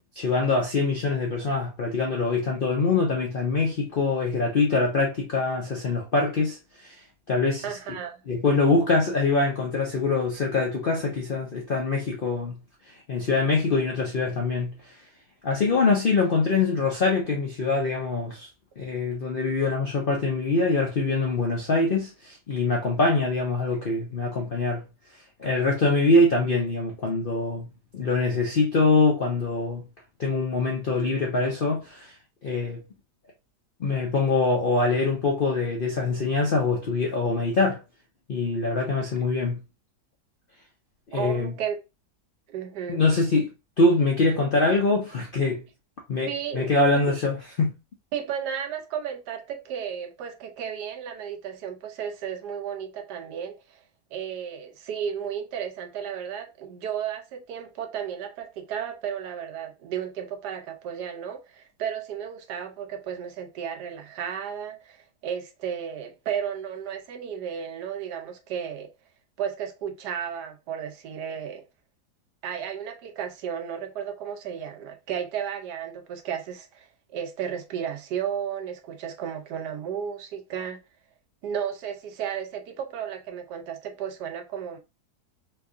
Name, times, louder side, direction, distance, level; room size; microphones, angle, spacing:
voice 1, 0.2-7.0 7.3-7.8 8.3-12.6 13.1-14.8 15.4-18.5 18.8-24.8 25.4-27.7 27.9-29.8 30.2-32.1 32.4-32.8 33.8-37.8 38.3-39.6 41.1-41.5 42.9-43.5 43.8-45.6 46.1-47.8, left 3 dB, 60° left, 0.5 m, -24 dB
voice 2, 7.6-8.2 41.1-41.8 42.5-43.0 46.3-47.1 48.1-53.8 54.1-65.0 65.2-68.9 69.4-71.6 72.4-80.8 81.4-84.8, right 8 dB, 80° right, 1.2 m, -33 dB
4.5 x 2.4 x 2.6 m
omnidirectional pair, 1.8 m